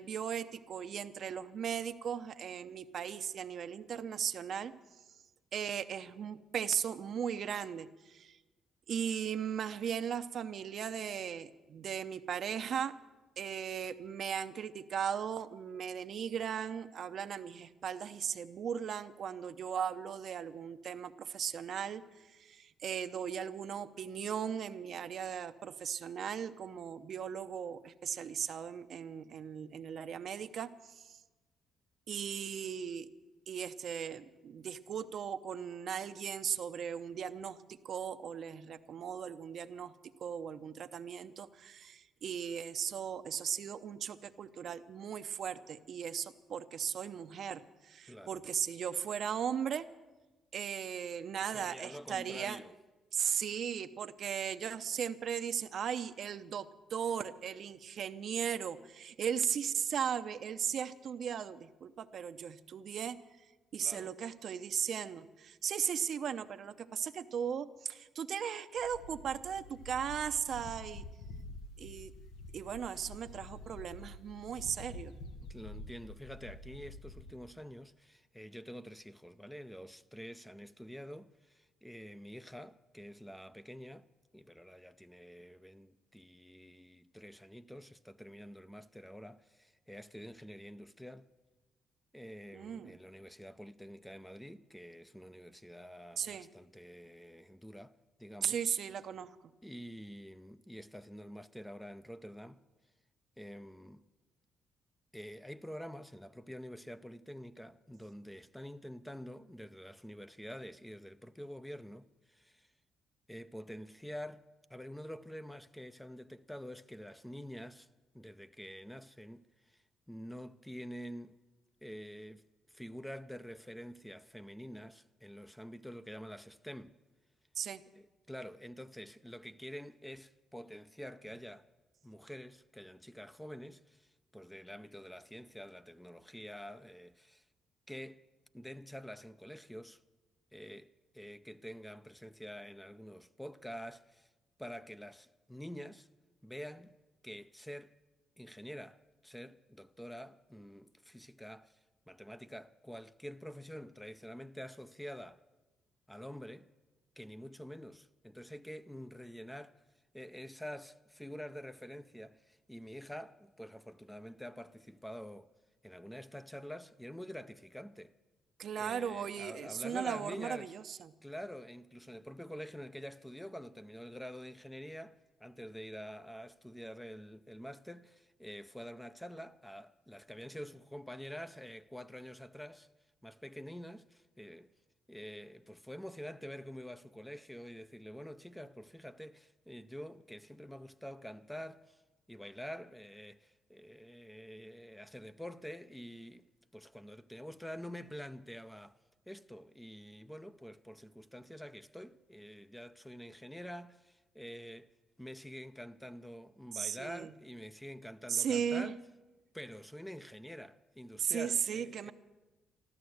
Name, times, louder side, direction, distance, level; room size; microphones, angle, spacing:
voice 1, 0.0-4.7 5.5-8.4 8.9-12.9 13.4-31.2 32.1-33.1 33.5-39.9 40.2-49.9 50.5-52.6 53.1-63.2 63.7-71.0 71.8-72.1 72.5-75.1 92.5-93.0 96.2-96.5 98.4-99.4 127.6-127.8 168.6-171.1 206.7-207.3 208.3-208.9 211.2-212.1, right 8 dB, 60° right, 0.6 m, -37 dB
voice 2, 48.1-48.4 51.5-52.7 63.8-64.1 75.4-84.1 84.3-91.3 92.1-97.9 98.2-98.6 99.6-102.6 103.4-104.0 105.1-112.7 113.3-117.9 118.1-119.8 120.1-121.3 121.8-127.0 128.0-131.7 132.0-137.4 137.9-138.2 138.5-140.0 140.5-144.3 144.6-146.1 146.4-146.9 147.2-147.9 148.4-151.7 152.1-155.4 156.1-156.7 157.2-159.8 160.1-165.5 165.8-168.1 168.8-170.7 171.2-182.9 183.2-184.7 185.1-192.0 192.3-196.5 196.7-199.0 199.3-204.9 205.2-209.0 209.5-212.1, equal, 5° left, 0.5 m, -47 dB
sound 1, 68.8-77.3, left 2 dB, 90° left, 1.1 m, -48 dB
13.5 x 13.0 x 7.8 m
cardioid pair, 90°, 0 cm